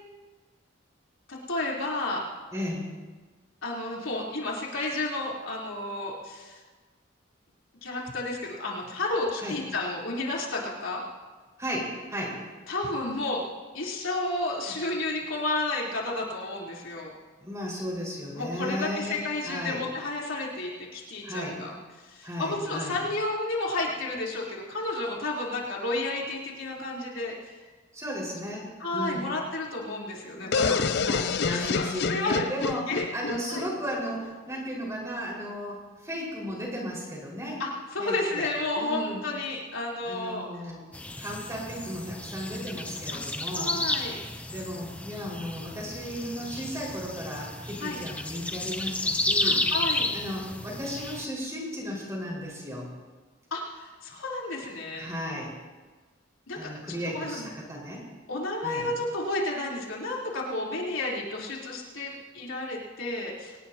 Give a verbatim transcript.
例えば、ええ。あの、もう今世界中の、あのキャラクターですけど、あの、ハローキティはい。ちゃんを生み出した方はい、はい。多分もう、一生収入に困らない方だと思うんですよ。まあ、そうですよもうこれだけ世ね。界中でもてはい。はやされていて、キティちゃはい。んが。ま、もはいちろんサンリオはい。にも入ってるでしょうけど、彼女も多分なんかロイヤリティ的な感じでそうですね。うはい、もらってん。ると思うんですよね、多分。はい、もらってます。すいません、でも、あの、すごくあの、なんていうのかな、あの、フェイクも出てますけどあ、ね。フェイそうですね、クで。もうほんとうん。に、ああのの、カウンターフェイクもたくさん出てますけれども。はい。でも、いや、もう私の小さい頃からキテはい。ィちゃんは人気ありましたし、あ、はい。あの、私の出身地の人なんですよ。あ、そうなんですね。はい。あの、なんかちょっクリエイトしたとごめんなさい。方ね。お名前はちょはい。っと覚えてないんですけど、なんとかこうメディアに露出していられて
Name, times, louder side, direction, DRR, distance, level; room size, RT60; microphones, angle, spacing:
voice 1, 1.5-2.2 3.6-6.6 7.8-11.0 12.7-13.4 13.7-17.1 18.3-21.7 22.0-27.5 28.8-31.0 31.5-32.4 32.9-33.1 33.5-33.6 37.6-40.4 43.1-43.2 43.6-44.2 47.8-48.0 49.4-50.1 53.5-55.0 56.5-57.5 58.3-63.5, left 2 dB, 85° left, -4 dB, 3.8 m, -32 dB
voice 2, 2.5-2.8 9.4-9.6 11.6-12.4 17.4-19.2 19.4-19.8 21.2-21.6 22.2-23.0 27.9-28.7 28.9-29.3 30.4-37.6 38.0-38.5 38.8-39.2 40.0-40.8 41.2-43.7 44.5-49.7 50.1-52.9 54.9-55.5 56.6-58.0 58.6-58.9, equal, 15° right, -4 dB, 5.2 m, -35 dB
sound 1, 30.5-34.3, left 5 dB, 55° left, 0.4 m, -28 dB
sound 2, 40.9-51.2, left 2 dB, 5° left, 0.6 m, -32 dB
25.0 x 19.0 x 2.9 m, 1.4 s
head